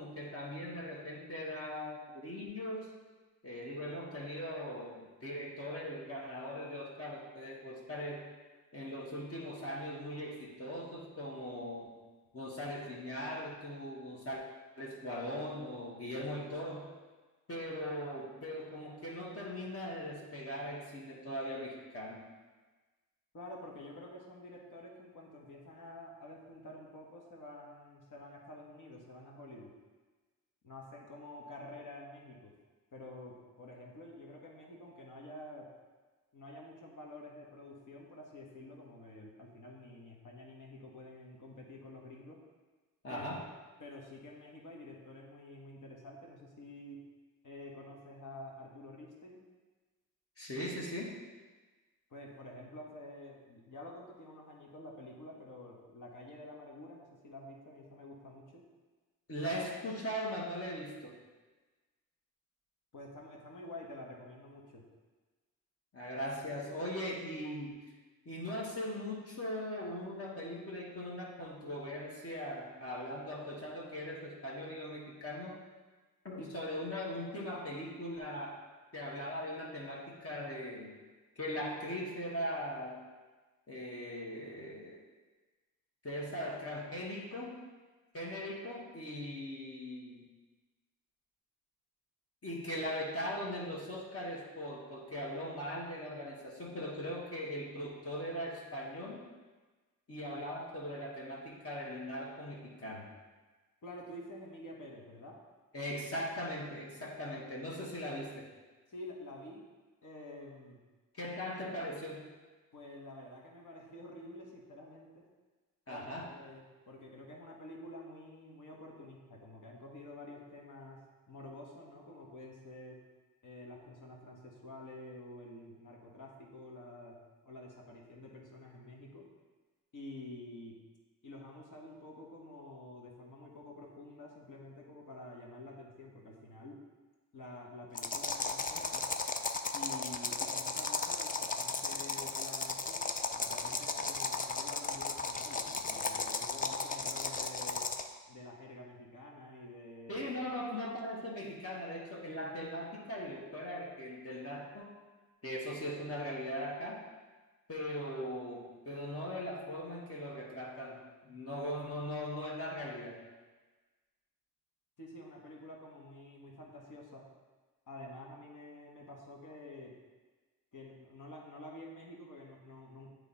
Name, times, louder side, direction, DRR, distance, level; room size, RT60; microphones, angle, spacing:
voice 1, 0.0-2.9 3.4-8.3 8.7-11.9 12.3-14.4 14.8-16.9 17.5-22.3 43.0-43.4 50.4-51.2 59.3-61.2 65.9-67.9 68.2-75.6 76.2-78.6 78.9-81.0 81.3-83.0 83.7-85.0 86.0-87.6 88.1-90.3 92.4-99.3 100.1-103.1 105.7-108.5 111.1-112.3 115.9-116.3 150.1-154.9 155.4-157.0 157.7-163.2, equal, 45° left, -3 dB, 1.5 m, -40 dB
voice 2, 23.3-29.7 30.6-32.5 32.9-35.7 36.3-42.4 43.1-43.4 43.8-47.0 47.4-49.4 52.1-58.7 62.9-64.9 76.4-76.5 103.8-105.4 108.9-109.7 110.0-110.8 112.7-115.3 115.9-123.0 123.4-129.3 129.9-130.8 131.2-136.8 137.3-139.1 139.7-143.1 143.3-147.9 148.3-150.3 165.0-167.3 167.9-170.0 170.7-173.1, left 1 dB, 65° left, -1 dB, 1.4 m, -49 dB
sound 1, 137.9-148.1, left 4 dB, 25° left, 0.5 m, -35 dB
8.3 x 3.3 x 4.1 m, 1.3 s
cardioid pair, 55°, 34 cm